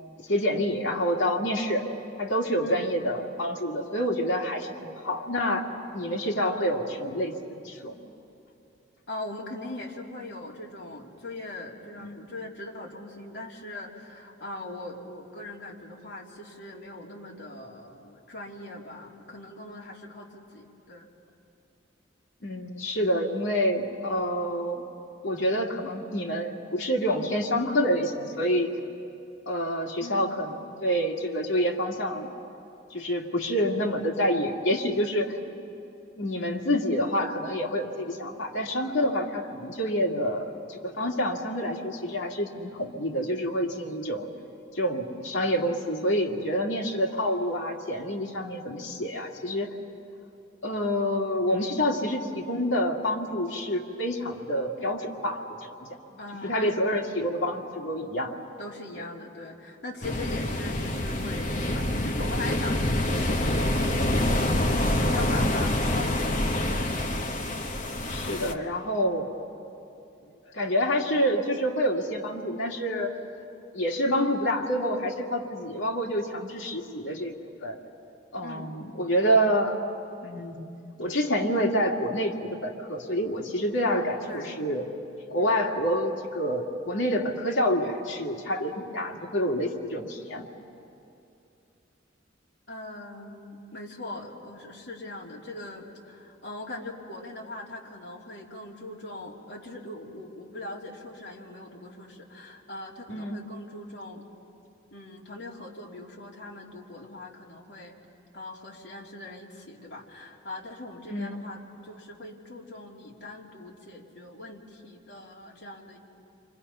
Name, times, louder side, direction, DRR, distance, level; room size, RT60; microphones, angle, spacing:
voice 1, 0.3-1.8 2.2-5.7 5.9-8.1 12.0-12.3 22.4-24.8 25.2-28.7 29.5-32.3 32.9-35.4 36.2-44.3 44.7-49.7 50.6-55.7 56.4-58.3 59.0-59.1 68.1-69.3 70.5-73.2 73.7-77.3 77.6-77.8 78.3-79.8 80.2-80.7 81.0-82.3 82.6-84.9 85.2-90.5 103.1-103.4 111.1-111.4, equal, 85° left, 0 dB, 2.3 m, -27 dB
voice 2, 2.6-2.9 9.1-21.1 30.0-30.4 56.2-56.9 58.6-66.9 68.5-68.8 78.4-78.7 84.3-84.5 85.4-85.6 92.7-104.3 104.9-108.0 108.3-116.0, left 2 dB, 65° left, -2 dB, 2.9 m, -41 dB
sound 1, 60.0-68.5, left 1 dB, 40° left, 1.0 m, -26 dB
30.0 x 24.5 x 5.6 m, 2.6 s
head